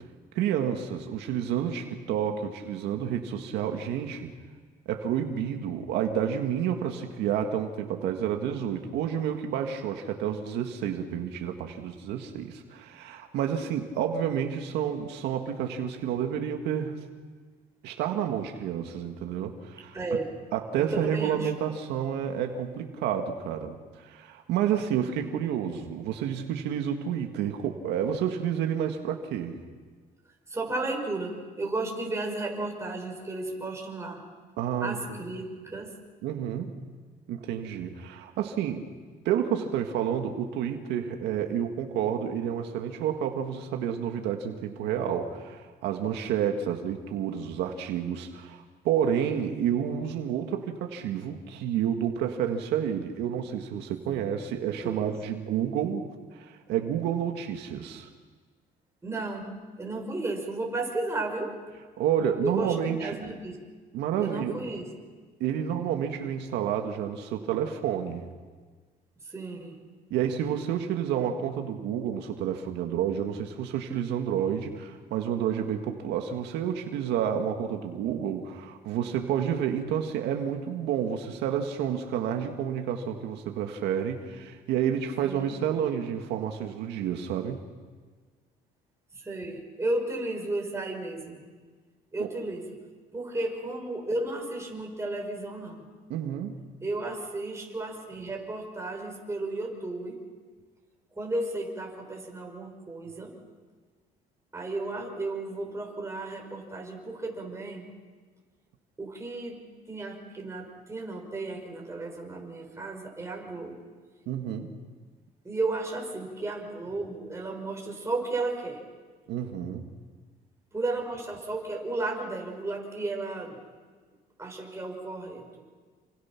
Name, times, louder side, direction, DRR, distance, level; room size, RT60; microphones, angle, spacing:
voice 1, 0.4-4.3 4.9-17.0 17.8-20.0 20.5-29.6 34.6-35.0 36.2-36.8 37.3-38.9 39.3-56.0 56.3-58.1 62.0-63.2 63.9-64.6 65.4-68.3 70.1-87.6 92.2-92.3 96.1-96.6 114.3-114.7 119.3-119.9, right 9 dB, 85° right, 4 dB, 2.0 m, -30 dB
voice 2, 19.9-20.3 20.8-21.5 30.5-34.2 34.8-35.9 54.1-54.4 54.7-55.1 59.0-61.5 62.4-63.6 64.2-64.9 69.2-69.7 85.2-85.6 89.1-91.4 92.1-92.7 93.1-95.8 96.8-100.2 101.1-103.3 104.5-107.9 109.0-113.8 115.4-118.8 120.7-123.6 124.4-125.6, right 2 dB, 15° right, 1 dB, 5.9 m, -33 dB
28.5 x 25.5 x 6.1 m, 1.5 s
cardioid pair, 110°, 17 cm